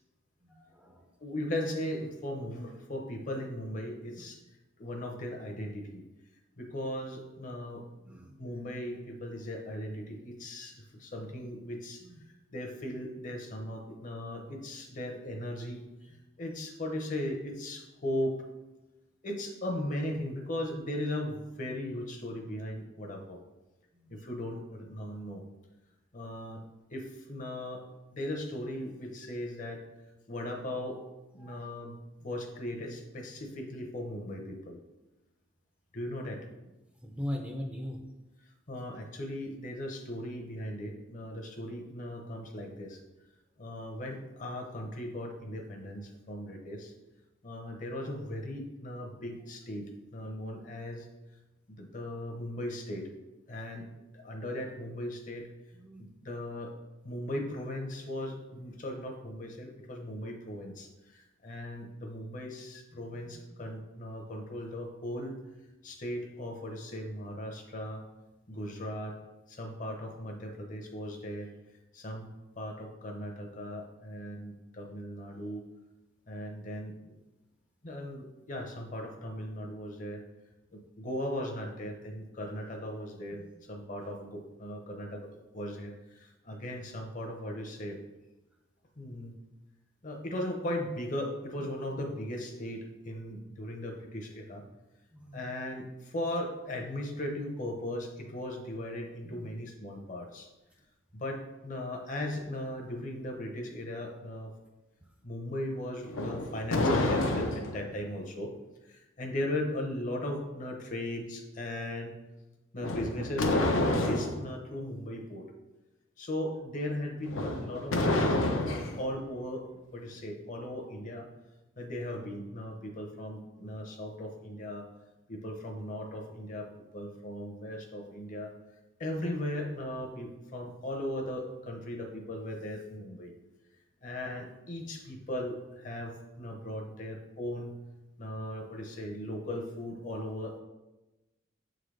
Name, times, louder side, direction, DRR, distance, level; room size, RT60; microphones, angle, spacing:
voice 1, 0.4-1.1 4.1-4.2 8.1-8.3 12.1-12.2 23.9-24.1 31.4-31.6 37.0-38.0 55.7-56.0 62.9-63.1 83.3-83.4 95.1-95.5 99.2-99.5, left 1 dB, 5° right, 1 dB, 0.5 m, -40 dB
voice 2, 1.2-4.4 4.8-6.0 6.6-7.8 8.4-12.0 12.5-15.9 16.4-18.5 19.2-23.4 24.1-25.4 26.1-26.6 26.9-27.8 28.1-29.8 30.3-31.0 31.3-32.0 32.2-34.8 35.9-36.4 38.7-43.0 43.6-46.9 47.4-51.1 51.7-53.1 53.5-53.9 54.1-55.5 56.0-56.7 57.0-65.4 65.8-68.0 68.5-69.2 69.5-71.5 71.9-75.6 76.3-77.1 77.8-80.2 80.7-83.4 83.7-88.0 89.0-89.3 90.0-94.6 95.3-100.5 101.1-104.5 105.2-108.5 108.8-112.1 112.7-115.5 116.2-121.3 121.8-124.8 125.3-126.7 126.9-128.5 129.0-133.3 134.0-137.8 138.2-140.6, left 1 dB, 40° left, 2 dB, 0.8 m, -38 dB
sound 1, 106.1-107.9 112.8-114.4 117.3-119.0, left 1 dB, 80° left, 0.7 m, -28 dB
7.5 x 3.8 x 3.3 m, 1.1 s
head